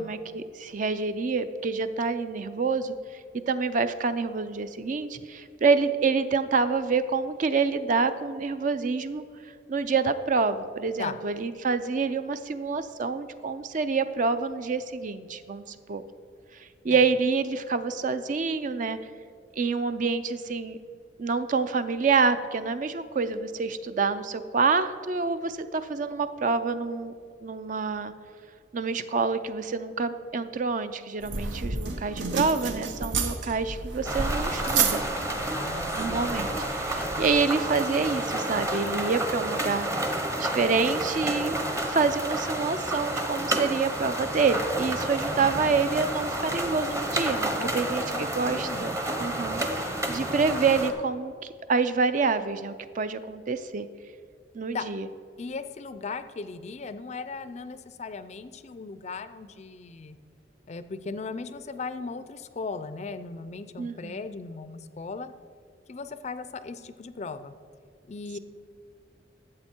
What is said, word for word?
como é que se reagiria, porque já tá ali nervoso e também vai ficar nervoso no dia seguinte, para ele, ele tentava ver como que ele ia lidar com o nervosismo no dia da prova. Por exemplo, Tá. ele fazia ali uma simulação de como seria a prova no dia seguinte, vamos supor. E aí Certo. ele, ele ficava sozinho, né, em um ambiente assim não tão familiar, porque não é a mesma coisa você estudar no seu quarto ou você tá fazendo uma prova num, numa numa escola que você nunca entrou antes, que geralmente os locais de prova, né, são locais que você não estuda normalmente. E aí ele fazia isso, sabe? Ele ia para um lugar diferente e fazia uma simulação de como seria a prova dele. E isso ajudava ele a não ficar nervoso no dia, né? Porque tem gente que gosta Uhum. de prever ali como que, as variáveis, né? O que pode acontecer no Tá. dia. E esse lugar que ele iria não era não necessariamente o lugar onde. É, porque normalmente você vai em uma outra escola, né? Normalmente é um Uhum. prédio, numa uma escola, que você faz essa- esse tipo de prova. E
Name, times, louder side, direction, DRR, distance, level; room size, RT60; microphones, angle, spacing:
voice 1, 0.0-3.2 3.5-9.2 9.7-16.0 16.5-19.0 19.6-20.8 21.2-27.1 27.4-28.1 28.7-35.0 35.9-39.9 40.4-53.9 54.5-55.1 63.8-64.2, right 4 dB, 45° right, 11 dB, 0.4 m, -27 dB
sound 1, 31.2-37.4, right 4 dB, 85° right, 0.9 m, -31 dB
sound 2, 34.0-50.9, right 1 dB, 15° right, 0.8 m, -30 dB
voice 2, 35.5-36.4 36.9-37.1 47.6-49.0 54.7-54.9 55.4-60.2 60.7-65.3 65.9-67.6 68.1-68.4, left 4 dB, 40° left, 12 dB, 0.4 m, -37 dB
12.5 x 7.8 x 4.4 m, 2.3 s
head